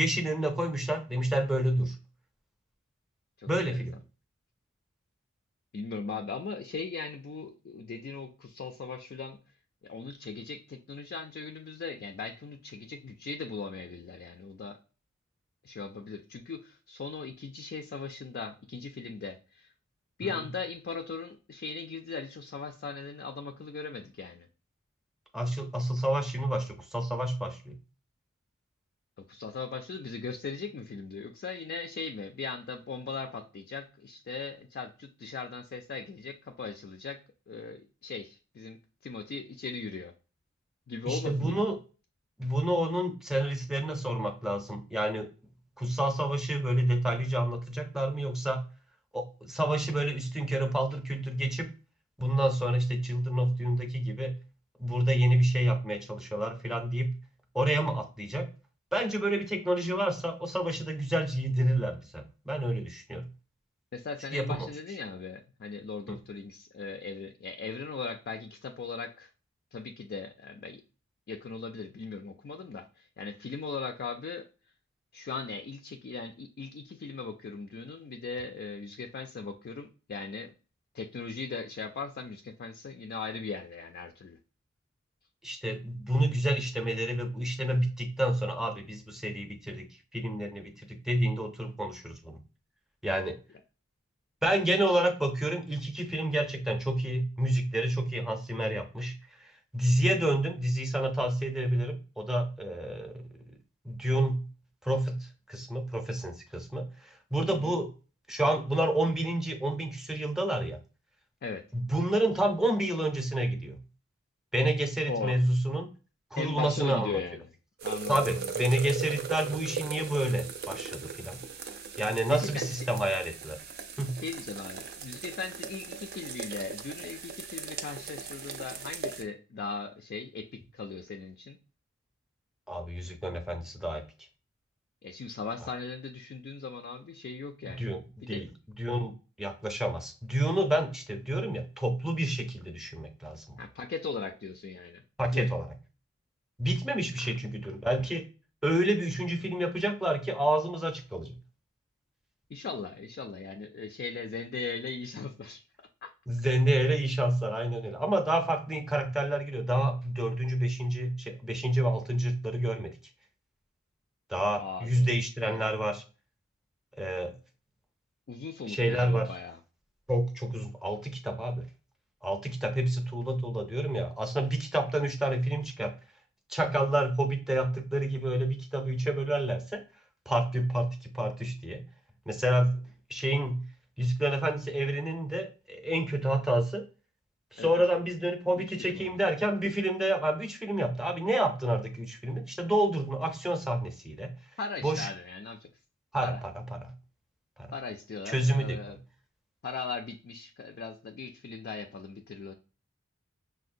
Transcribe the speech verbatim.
Yeşil önüne koymuşlar. Demişler böyle dur. Çok böyle film. Bilmiyorum abi ama şey yani bu dediğin o Kutsal Savaş filan onu çekecek teknoloji ancak önümüzde. Yani belki onu çekecek bütçeyi de bulamayabilirler yani. O da şey yapabilir. Çünkü son o ikinci şey savaşında, ikinci filmde bir Hı-hı. anda imparatorun şeyine girdiler. Hiç o savaş sahnelerini adam akıllı göremedik yani. Asıl, asıl savaş şimdi başlıyor. Kutsal Savaş başlıyor. Kutsal Savaş başlıyor. Bizi gösterecek mi filmde? Yoksa yine şey mi? Bir anda bombalar patlayacak. İşte çarpçut dışarıdan sesler gelecek. Kapı açılacak. Ee, şey bizim Timothy içeri yürüyor. Gibi İşte olmasın? bunu bunu onun senaristlerine sormak lazım. Yani Kutsal Savaş'ı böyle detaylıca anlatacaklar mı yoksa o savaşı böyle üstünkörü paldır küldür geçip bundan sonra işte Children of Dune'daki gibi burada yeni bir şey yapmaya çalışıyorlar falan deyip oraya mı atlayacak? Bence böyle bir teknoloji varsa o savaşı da güzelce yedirirler bize. Ben öyle düşünüyorum. Mesela sen en başta dedin ya abi hani Lord of the Rings e, evren, yani evren olarak belki kitap olarak tabii ki de e, yakın olabilir. Bilmiyorum okumadım da. Yani film olarak abi şu an yani ilk çekilen ilk iki filme bakıyorum Dune'un bir de e, Yüzük Efendisi'ne bakıyorum. Yani teknolojiyi de şey yaparsam Yüzük Efendisi yine ayrı bir yerde yani her türlü. İşte bunu güzel işlemeleri ve bu işleme bittikten sonra abi biz bu seriyi bitirdik, filmlerini bitirdik dediğinde oturup konuşuruz bunu. Yani ben genel olarak bakıyorum ilk iki film gerçekten çok iyi. Müzikleri çok iyi. Hans Zimmer yapmış. Diziye döndüm. Diziyi sana tavsiye edebilirim. O da e, Dune Prophet kısmı, Prophecy kısmı. Burada bu şu an bunlar on bininci on bin küsur yıldalar ya. Evet. Bunların tam on bir yıl öncesine gidiyor. Bene Gesserit oh. mevzusunun kurulmasını anlatıyor. Yani. Tabii. Bene Gesseritler bu işin niye böyle başladı filan. Yani nasıl bir sistem hayal ettiler? Şey diyeceğim abi. Yüzük Efendisi'nin ilk iki filmiyle Dune'un ilk iki filmini karşılaştırdığında hangisi daha şey epik kalıyor senin için? Abi Yüzüklerin Efendisi daha epik. Ya şimdi savaş sahnelerinde düşündüğün zaman abi şey yok yani. Dune bir değil. De... Dune yaklaşamaz. Dune'u ben işte diyorum ya toplu bir şekilde düşünmek lazım. Ha, paket olarak diyorsun yani. Paket olarak. Bitmemiş bir şey çünkü Dune. Belki öyle bir üçüncü film yapacaklar ki ağzımız açık kalacak. İnşallah, inşallah yani şeyle Zendaya ile iyi şanslar. Zendaya ile iyi şanslar aynen öyle. Ama daha farklı karakterler giriyor. Daha dördüncü, beşinci, şey, beşinci ve altıncı ırkları görmedik. Daha Aa, yüz değiştirenler var. Ee, uzun soluklu şeyler var. Bayağı. Çok çok uzun. Altı kitap abi. Altı kitap hepsi tuğla tuğla diyorum ya. Aslında bir kitaptan üç tane film çıkar. Çakallar Hobbit'te yaptıkları gibi öyle bir kitabı üçe bölerlerse part bir, part iki, part üç diye. Mesela şeyin Yüzüklerin Efendisi evreninin de en kötü hatası sonradan evet. biz dönüp Hobbit'i çekeyim derken bir filmde abi üç film yaptı. Abi ne yaptın aradaki üç filmi? İşte doldurdun aksiyon sahnesiyle. Para boş... işte yani ne yapacaksın? Para para para. Para, para istiyorlar. Çözümü de. Paralar bitmiş. Biraz da bir üç film daha yapalım bitirelim.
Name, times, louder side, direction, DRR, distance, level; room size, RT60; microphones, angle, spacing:
voice 1, 0.0-1.9 3.5-3.9 25.3-27.7 41.1-41.8 42.4-45.3 45.8-48.6 49.1-51.7 52.2-54.3 54.8-57.1 57.5-58.5 58.9-63.3 64.3-64.6 66.1-66.2 85.4-89.8 90.1-92.4 93.0-93.4 94.4-99.1 99.7-103.3 103.8-104.5 104.8-106.9 107.3-107.9 108.3-110.8 111.7-113.8 114.5-115.9 116.3-117.1 118.1-121.4 122.0-123.6 124.0-124.2 132.7-134.0 137.6-138.0 138.3-138.5 138.8-143.6 145.2-145.7 146.6-148.2 148.6-151.4 156.3-162.9 164.3-166.0 167.0-167.3 168.7-169.3 170.1-171.6 172.2-175.9 176.5-179.8 180.3-181.8 182.3-183.6 184.0-186.8 187.5-194.3 194.8-195.1 196.1-196.9 197.6-197.7 198.3-199.0, right 1 dB, ahead, 3 dB, 0.6 m, -29 dB
voice 2, 3.4-3.8 5.7-9.4 9.8-14.8 15.6-19.7 20.2-24.5 29.2-37.2 37.5-38.8 39.0-40.1 40.9-41.6 63.9-69.3 69.7-70.8 71.3-74.5 75.1-80.5 80.9-84.4 107.5-107.8 111.4-111.7 115.1-115.4 116.4-117.5 117.8-118.5 122.3-122.9 124.2-131.6 135.0-137.9 138.2-138.5 143.6-145.0 145.3-145.5 147.2-147.3 152.5-156.1 164.6-165.1 165.4-165.7 168.3-169.6 187.6-187.9 188.6-189.2 194.6-195.7 196.2-196.4 197.7-199.0 199.6-202.5, left 4 dB, 50° left, 5 dB, 0.3 m, -39 dB
sound 1, 117.8-129.2, right 6 dB, 50° right, 0.5 m, -39 dB
6.2 x 2.1 x 2.5 m, 0.33 s
head